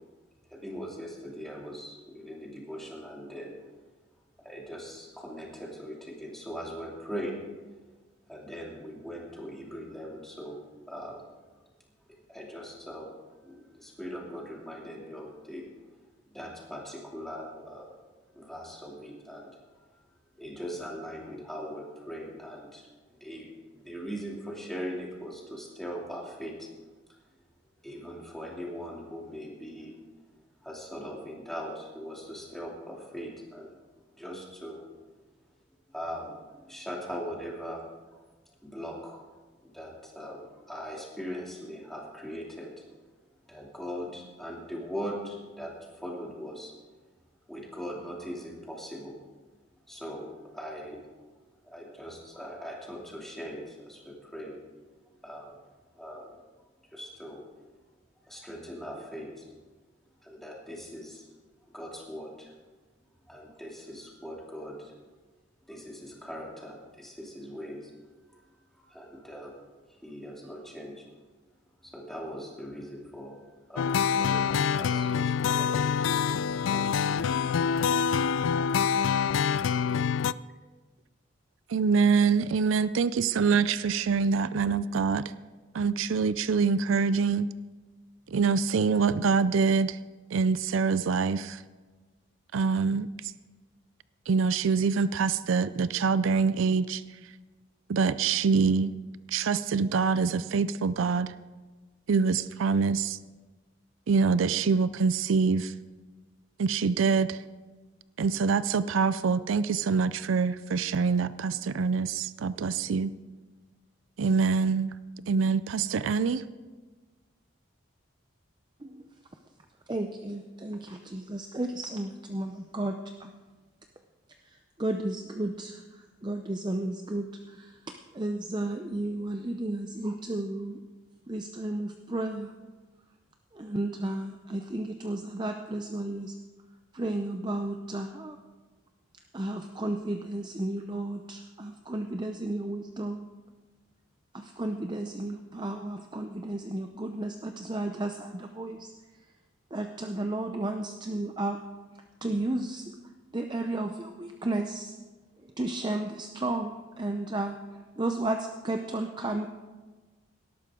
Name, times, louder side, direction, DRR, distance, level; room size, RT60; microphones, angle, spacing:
voice 1, 0.5-3.6 4.4-7.6 8.3-11.3 12.1-13.2 13.4-15.7 16.3-17.9 18.3-20.0 20.3-22.9 23.2-23.5 23.8-26.7 27.1-27.2 27.8-30.0 30.6-33.8 34.1-34.8 35.9-37.8 38.1-39.3 39.6-43.1 43.5-46.8 47.5-49.1 49.9-51.1 51.6-54.6 55.2-55.6 55.9-56.4 56.8-57.4 58.2-59.5 60.2-61.3 61.7-62.5 63.2-64.9 65.7-67.9 68.3-68.4 68.7-69.6 69.9-71.1 71.8-73.4 73.7-76.4 76.7-77.8, equal, ahead, -3 dB, 2.6 m, -41 dB
sound 1, 73.8-80.3, left 7 dB, 75° left, 0.3 m, -26 dB
voice 2, 81.7-85.2 85.7-87.5 88.3-90.0 90.3-91.6 92.5-93.1 94.3-97.0 97.9-98.9 99.3-101.3 102.1-103.2 104.1-105.7 106.6-107.4 108.2-113.1 114.2-114.9 115.3-116.4, right 5 dB, 80° right, 15 dB, 0.4 m, -25 dB
voice 3, 119.9-123.3 124.8-125.8 126.2-130.8 131.3-132.5 133.5-136.3 136.9-138.4 139.3-143.3 144.3-148.9 149.7-151.6 152.2-152.8 153.3-154.9 155.6-157.6 158.0-159.5, right 1 dB, 20° right, 5 dB, 0.6 m, -33 dB
18.0 x 12.5 x 3.7 m, 1.3 s
head